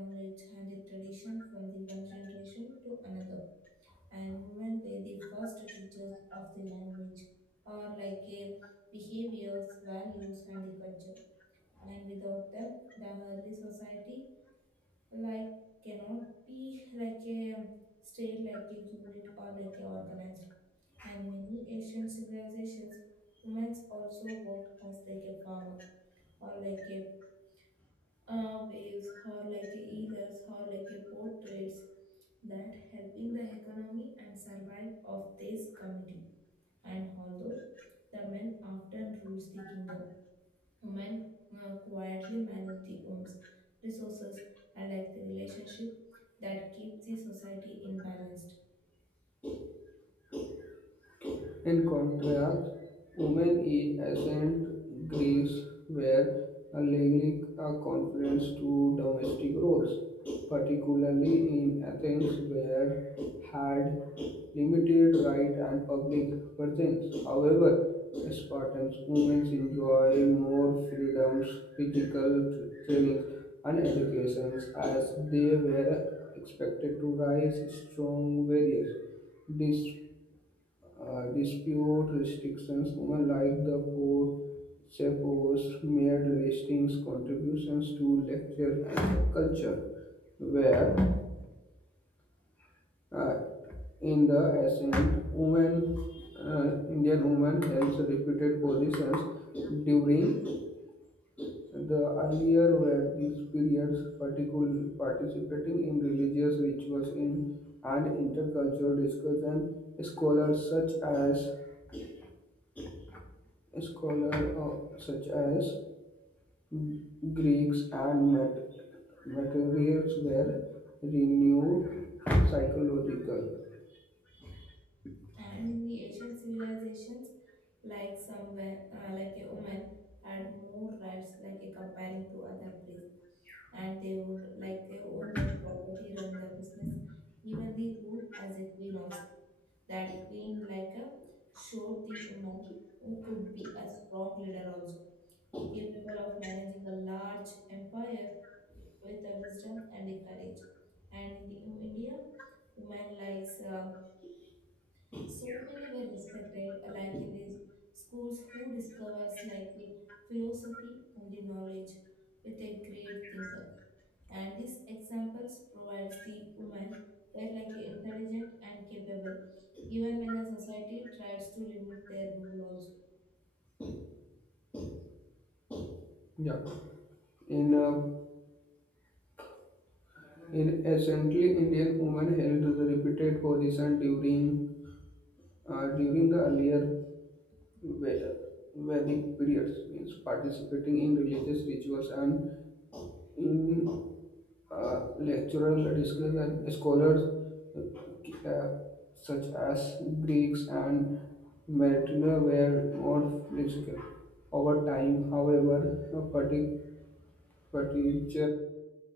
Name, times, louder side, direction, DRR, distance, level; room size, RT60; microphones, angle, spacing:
voice 1, 0.0-3.5 3.8-7.3 7.6-11.2 11.8-14.3 15.1-15.6 15.8-17.7 18.1-20.5 21.0-23.0 23.4-25.8 26.4-27.2 28.3-31.9 32.4-36.2 36.8-37.6 38.1-40.2 40.8-43.4 43.8-44.5 44.7-46.0 46.4-48.5 123.9-124.7 125.0-127.3 127.8-129.9 130.2-133.1 133.7-136.9 137.4-139.2 139.9-141.1 141.5-142.7 143.0-145.0 145.7-148.4 148.7-150.5 151.1-152.2 152.8-154.1 155.3-157.5 157.9-160.0 160.3-162.1 162.4-163.7 164.3-167.0 167.3-169.5 169.9-172.9, equal, 65° right, -5 dB, 1.5 m, -42 dB
voice 2, 51.2-52.6 53.1-55.6 55.9-56.3 56.7-60.0 60.2-67.8 68.1-73.2 73.6-76.0 76.3-78.9 79.5-79.9 81.0-84.3 85.0-89.8 90.4-91.2 93.1-93.4 94.0-99.2 99.5-100.7 101.4-107.4 107.8-109.7 110.0-111.5 111.9-112.1 112.8-113.2 113.7-115.7 116.7-117.0 117.2-118.5 119.2-120.6 121.0-123.5 124.4-124.5 133.5-133.7 136.8-136.9 139.1-139.2 142.1-142.2 145.5-145.7 155.1-155.6 157.1-157.2 158.5-158.6 163.4-163.5 169.8-169.9 173.8-174.0 174.7-174.9 175.7-175.9 176.4-176.8 177.5-178.0 179.4-179.6 180.2-184.6 185.7-186.9 187.8-188.3 188.7-192.4 192.9-194.0 194.7-197.2 197.7-198.7 199.2-201.1 201.7-204.1 204.5-206.7 207.7-208.5, equal, 5° left, -1 dB, 0.3 m, -29 dB
3.7 x 2.1 x 2.5 m, 1.0 s
head